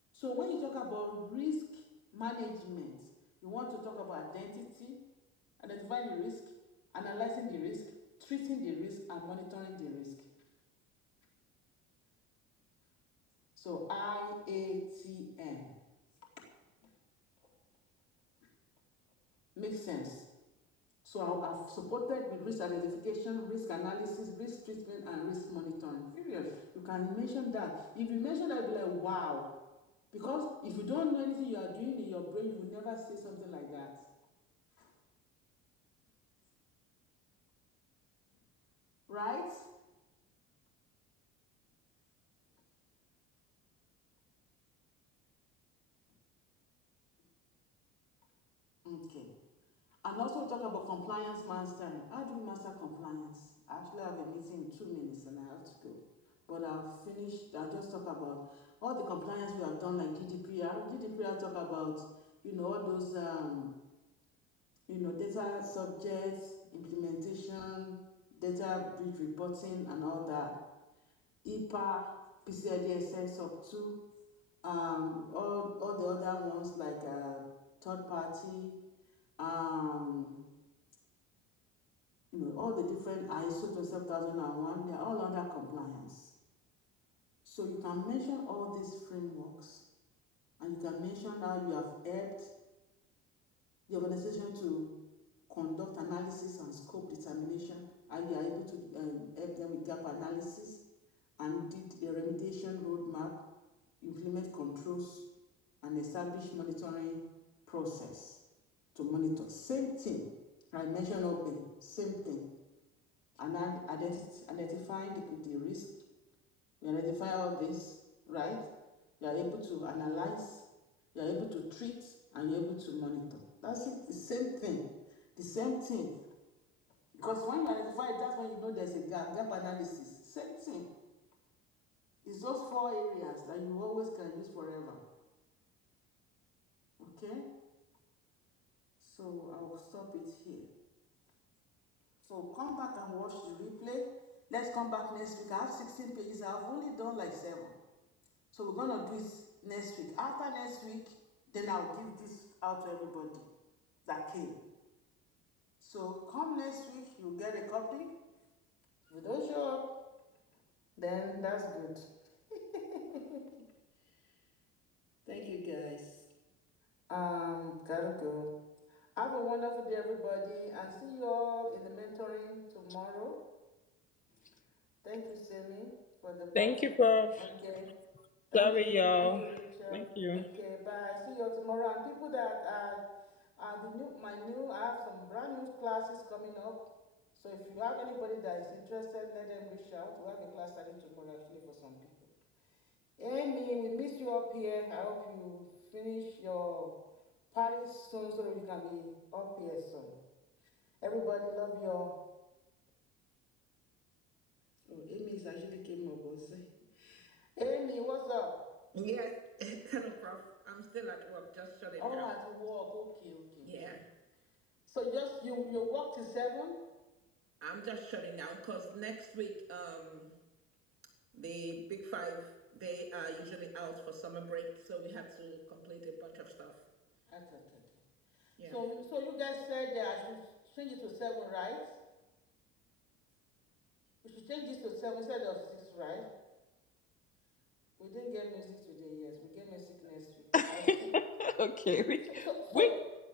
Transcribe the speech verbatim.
So when you talk about risk management, you want to talk about identity, identifying the risk, analyzing the risk, treating the risk, and monitoring the risk. So I A T M. Makes sense. So I've supported with risk identification, risk analysis, risk treatment, and risk monitoring. Period. You can mention that. If you mention that, you'll be like, wow. Because if you don't know anything you are doing in your brain, you will never say something like that. Right? Okay. And also talk about compliance mastering. How do you master compliance? I actually have a meeting in two minutes and I have to go. But I'll finish, I'll just talk about all the compliance we have done, like G D P R. G D P R talk about, you know, all those, um, you know, data subjects, implementation, data breach reporting, and all that. I P A, P C I D S S S O C two, um, all, all the other ones like uh, third party, um, you know, all the different I S O twenty-seven thousand one, they're all under compliance. So you can mention all these frameworks, and you can mention how you have helped the organization to conduct analysis and scope determination, and you are able to um, help them with gap analysis, and did a remediation roadmap, implement controls, and establish monitoring process to monitor. Same thing. I mentioned all them. Same thing. And then identi identifying the, the risk. You identify all this, right? You are able to analyze, you are able to treat, and you're able to monitor. That's it. The same thing. The same thing. Because when you identify it, that's when you know there's a gap, gap analysis. Same thing. It's those four areas that you always can use forever. Okay? So I will stop it here. So come back and watch the replay. Let's come back next week. I have sixteen pages. I've only done like seven. So we're going to do it next week. After next week, then I'll give this out to everybody that came. So come next week, you'll get a copy. If you don't show up, then that's good. Thank you, guys. Um, gotta go. Have a wonderful day, everybody, and see you all in the mentoring tomorrow. Thank you, Simi, for the. Thank you, Prof. Okay. Sorry, y'all. Thank you. Okay, bye. See you all tomorrow. And people that are, are the new, my new, I have some brand new classes coming up. So if you have anybody that is interested, let them reach out. We have a class starting tomorrow actually for some people. Amy, we miss you up here. I hope you finish your party soon so that we can be up here soon. Everybody, love you all. Oh, Amy is actually came up also. Amy, what's up? Yes, hello, Prof. I'm still at work, just shutting down. Oh, at work, okay, okay. Yeah. So just, you, you work till seven? I'm just shutting down because next week, um, the Big Five, they are usually out for summer break, so we have to complete a bunch of stuff. Okay, okay, okay. Yeah. So, so you guys said that I should change it to seven, right? We should change this to seven instead of six, right? We didn't get music today, yes. We get music next week. Okay. So, so, we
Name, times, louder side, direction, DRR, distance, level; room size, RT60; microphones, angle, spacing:
voice 1, 0.1-1.8 2.1-2.9 3.4-5.0 5.6-6.4 6.9-7.8 8.2-10.1 13.6-15.7 19.6-20.2 21.0-29.4 30.1-33.9 34.8-34.9 39.1-39.6 48.8-49.3 50.0-56.0 56.5-62.0 62.4-63.7 64.9-68.0 68.4-70.5 71.4-72.1 72.5-74.0 74.6-77.4 77.8-78.8 79.4-80.4 82.3-86.3 87.5-89.8 90.6-92.5 93.9-94.9 95.5-97.8 98.1-100.8 101.4-103.3 104.0-105.2 105.8-107.2 107.7-108.4 109.0-110.3 110.7-112.5 113.4-115.9 116.8-117.9 118.3-118.6 119.2-120.6 121.1-124.8 125.4-126.1 127.1-130.8 132.2-135.0 137.0-137.5 139.0-140.6 142.3-144.1 144.5-147.7 148.5-151.1 151.5-153.4 154.1-154.6 155.8-158.1 159.1-159.8 161.0-162.1 162.5-163.6 165.3-166.1 167.1-168.5 169.2-173.4 175.0-175.9 176.2-176.8 177.4-177.9 178.5-183.0 183.6-186.8 187.4-192.0 193.2-195.6 195.9-196.9 197.5-200.1 201.0-202.1 204.9-206.6 207.0-208.5 212.0-213.7 214.9-216.8 227.3-227.6 228.7-230.4 230.7-231.8 234.2-236.3 238.0-240.8 242.5-243.0, left 4 dB, 80° left, -3 dB, 4.4 m, -39 dB
voice 2, 176.5-177.3 178.5-179.4 179.9-180.5 240.5-242.5 242.7-243.0, left 5 dB, 25° left, 10 dB, 1.4 m, -30 dB
voice 3, 208.9-212.3 213.6-214.0 217.6-220.3 221.3-226.7 228.6-228.8, right 4 dB, 40° right, 2 dB, 3.2 m, -43 dB
15.0 x 8.7 x 8.3 m, 1.1 s
hypercardioid pair, 70°, 33 cm